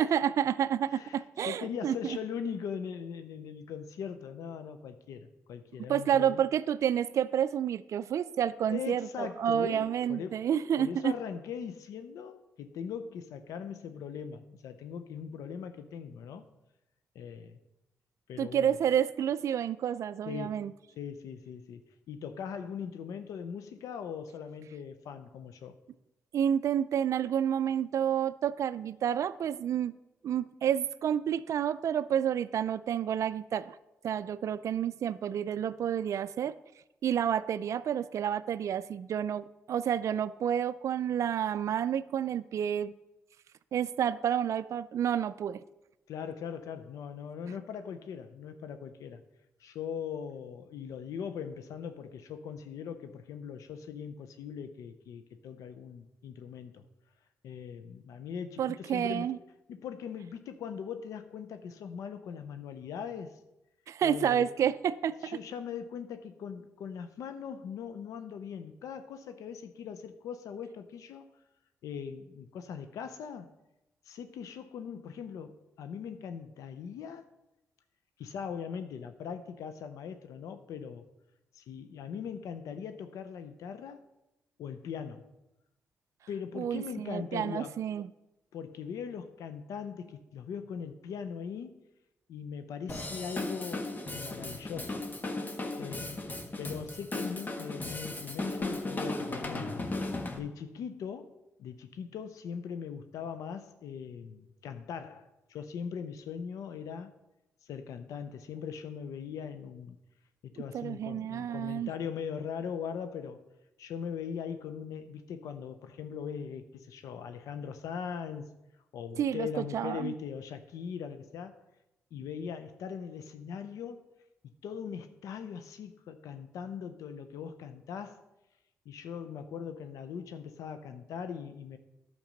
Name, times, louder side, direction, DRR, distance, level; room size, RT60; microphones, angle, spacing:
voice 1, 0.0-2.2 5.9-11.1 18.4-20.7 26.3-29.9 30.2-33.8 34.0-36.5 37.0-42.9 43.7-45.6 58.6-59.4 63.9-65.2 86.6-88.1 110.7-111.9 119.2-120.1, right 9 dB, 65° right, 14 dB, 0.3 m, -30 dB
voice 2, 0.9-6.4 8.7-10.4 10.8-16.5 17.1-17.6 18.3-18.7 20.3-20.6 21.0-21.8 22.1-25.8 46.1-49.2 49.6-56.8 57.4-59.3 59.7-63.4 64.0-64.5 65.2-71.2 71.8-73.5 74.1-77.3 78.2-81.0 81.5-84.0 84.6-85.3 86.3-87.8 88.5-91.7 92.3-95.0 95.8-99.8 100.3-107.1 107.6-110.0 110.4-113.4 113.8-118.5 118.9-121.6 122.1-124.1 124.6-128.2 128.9-131.8, left 7 dB, 85° left, 10 dB, 0.6 m, -40 dB
Drum kit / Drum, 92.9-100.4, left 2 dB, 35° left, 1.3 m, -36 dB
10.5 x 6.7 x 5.2 m, 0.94 s
cardioid pair, 70°, 6 cm